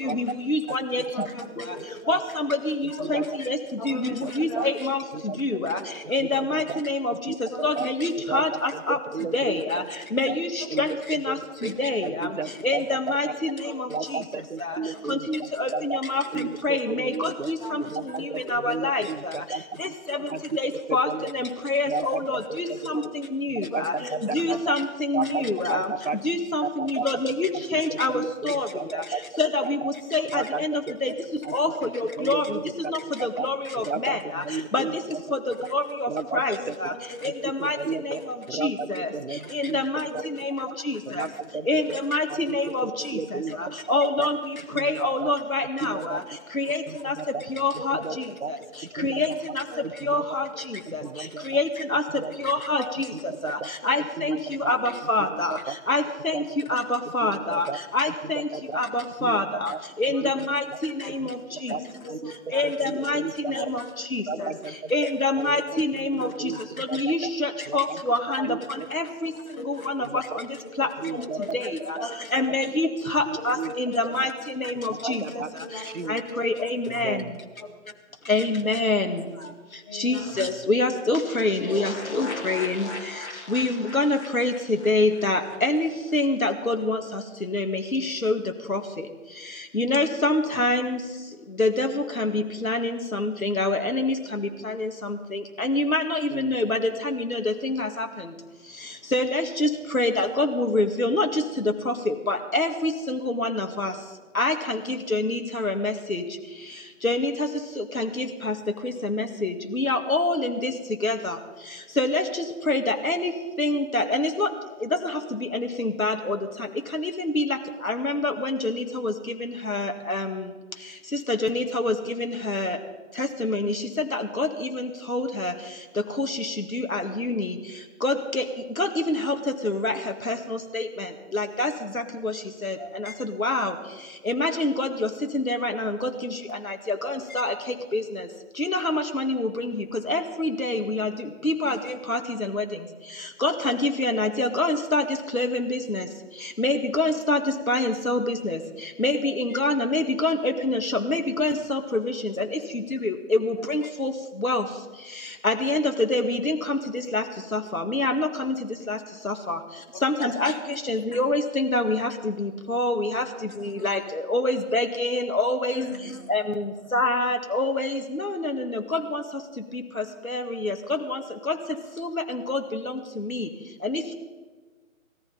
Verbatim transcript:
we will use one year to do. What somebody used twenty years to do, we will use eight months to do. In the mighty name of Jesus, Lord, may you charge us up today. May you strengthen us today. In the mighty name of Jesus, continue to open your mouth and pray. May God do something new in our life. This seventy days fasting and prayers, oh Lord, do something new. Do something new. Do something new, Lord. May you change our story so that we will say at the end of the day, this is all for your glory. This is not for the glory of men, but this is for the glory of Christ. In the mighty name of Jesus. In the mighty name of Jesus. In the mighty name of Jesus. Oh Lord, we pray, oh Lord, right now, creating us a pure heart, Jesus. Creating us a pure heart, Jesus. Creating us a pure heart, Jesus. I thank you, Abba Father. I thank you, Abba Father. I thank you, Abba Father. In the mighty name of Jesus. In the mighty name of Jesus. In the mighty name of Jesus. Lord, may you stretch forth your hand upon every single one of us on this platform today. And may you touch us in the mighty name of Jesus. I pray, amen. Amen. Jesus, we are still praying. We are still praying. We're going to pray today that anything that God wants us to know, may he show the prophet. You know, sometimes the devil can be planning something, our enemies can be planning something, and you might not even know. By the time you know, the thing has happened. So let's just pray that God will reveal, not just to the prophet, but every single one of us. I can give Jonita a message. Jonita can give Pastor Chris a message. We are all in this together. So let's just pray that anything that, and it's not, it doesn't have to be anything bad all the time. It can even be like, I remember when Jonita was giving her, um, Sister Jonita was giving her testimony, she said that God even told her the course she should do at uni. God get, God even helped her to write her personal statement. Like, that's exactly what she said. And I said, wow, imagine God, you're sitting there right now and God gives you an idea. Go and start a cake business. Do you know how much money will bring you? Because every day we are do, people are doing parties and weddings. God can give you an idea. Go and start this clothing business. Maybe go and start this buy and sell business. Maybe in Ghana, maybe go and open a shop. Maybe go and sell provisions. And if you do it, it will bring forth wealth. At the end of the day, we didn't come to this life to suffer. Me, I'm not coming to this life to suffer. Sometimes as Christians, we always think that we have to be poor, we have to be like always begging, always um, sad, always. No, no, no, no. God wants us to be prosperous. God wants. God said, silver and gold belong to me. And if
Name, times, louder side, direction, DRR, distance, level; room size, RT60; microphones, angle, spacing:
voice 1, 0.0-1.0 2.1-3.6 3.8-5.0 5.4-5.8 6.1-7.3 7.6-9.0 9.3-9.8 10.1-11.4 11.6-12.3 12.6-13.9 14.6-14.8 15.1-17.8 18.5-19.3 19.8-20.2 20.6-23.0 23.3-23.9 24.3-25.9 26.2-28.7 29.4-30.7 31.0-31.1 31.5-32.5 32.9-34.4 34.7-34.9 35.3-35.4 35.7-36.9 37.2-37.8 38.1-38.2 38.6-39.1 39.5-40.1 40.4-41.2 41.7-43.2 43.9-44.4 44.8-46.2 46.5-47.1 47.5-48.2 49.0-49.6 50.1-51.0 51.5-52.0 52.4-53.1 53.4-53.6 53.8-55.6 55.9-56.4 56.7-57.7 57.9-58.4 58.8-59.7 60.0-61.4 61.6-61.7 62.5-63.2 63.5-63.8 64.1-64.2 64.9-66.5 66.8-68.5 68.9-69.3 69.7-70.4 70.8-70.9 71.5-72.0 72.3-74.3 74.6-75.2 76.1-77.2 78.3-79.2 80.0-82.9 83.5-88.4 88.7-88.8 89.7-91.0 91.6-98.1 99.1-101.4 101.9-103.9 104.4-106.2 107.0-107.5 107.8-108.5 108.8-110.7 111.0-111.4 112.0-112.2 112.7-113.3 113.6-114.5 115.5-116.4 116.9-117.6 117.8-119.1 119.4-120.5 121.3-122.8 123.2-125.5 126.2-127.5 128.0-128.5 128.8-129.4 129.6-130.0 130.3-131.1 131.3-132.3 132.6-133.7 134.3-136.3 136.6-137.5 137.9-138.3 138.6-141.1 141.4-142.6 143.4-145.0 145.3-146.1 146.6-147.4 147.7-148.6 149.0-152.5 152.7-154.1 154.4-154.6 155.4-156.8 157.1-157.2 157.5-158.6 158.9-159.0 159.2-159.6 160.0-160.5 160.9-163.2 163.6-165.8 166.3-169.2 170.0-171.2 171.5-171.6 172.0-173.5 173.8-174.0, left 2 dB, 80° left, 5 dB, 2.2 m, -26 dB
voice 2, 1.1-2.1 3.0-3.3 3.8-4.7 5.5-5.6 7.5-7.9 8.3-8.4 8.9-9.0 9.4-9.6 10.7-10.9 11.7-11.8 12.2-12.4 13.1-13.2 13.6-13.7 14.8-14.9 16.0-16.1 17.6-17.8 18.2-18.6 20.1-20.2 22.9-23.0 23.7-24.2 24.5-24.6 30.2-30.3 31.5-31.8 32.1-32.2 32.9-33.0 36.4-37.7 38.1-38.2 40.1-40.2 41.0-41.2 41.7-41.9 43.9-44.0 45.9-46.0 47.7-48.1 49.0-49.1 49.7-49.8 50.2-50.3 52.8-52.9 53.8-53.9 54.6-54.9 57.3-57.5 60.1-60.2 61.0-61.1 61.7-63.1 63.5-63.8 64.4-64.6 69.5-69.7 71.1-71.5 72.0-72.5 73.8-74.1 75.0-75.8 76.3-76.6 77.6-77.7 79.8-80.3 82.3-82.4 90.0-90.1 132.8-132.9 137.0-137.2 149.2-149.3 153.6-153.7 160.2-160.3 165.7-166.1, left 2 dB, 25° left, -2 dB, 2.8 m, -39 dB
voice 3, 2.8-3.3 4.2-4.6 5.1-5.4 6.2-6.8 7.1-7.9 8.3-9.9 10.3-10.4 10.7-11.4 11.6-11.7 12.0-13.0 13.2-13.3 13.9-16.0 16.3-17.5 17.8-19.9 20.3-20.6 20.9-21.3 21.9-22.9 23.5-24.7 25.1-26.2 26.8-27.1 27.5-29.2 29.8-29.9 30.3-30.6 31.4-31.9 32.2-32.6 33.2-33.5 33.8-35.2 35.6-35.7 36.1-36.8 37.2-37.3 37.6-38.2 38.5-39.8 40.7-40.8 41.1-42.0 42.3-42.6 42.8-43.7 44.0-44.3 44.7-45.3 45.8-46.2 46.9-47.4 48.0-48.5 49.0-49.3 49.8-50.2 50.9-51.4 52.1-52.3 53.1-53.7 54.2-54.5 55.2-55.8 56.3-56.8 57.2-57.8 58.1-58.8 59.2-59.8 60.2-60.8 61.1-61.3 61.7-61.8 62.1-62.3 62.6-63.6 64.3-65.1 65.4-67.1 67.7-68.2 68.4-68.9 70.0-70.2 71.0-71.6 72.0-72.1 72.5-72.6 73.2-73.7 74.9-75.5 75.8-76.2 76.9-77.3 96.3-96.6, right 4 dB, 60° right, 13 dB, 1.0 m, -34 dB
sound 1, 81.6-86.2 86.5-86.6 86.8-86.9, left 3 dB, 55° left, 3.2 m, -37 dB
20.5 x 14.0 x 4.2 m, 1.3 s
figure-of-eight pair, 155°, 41 cm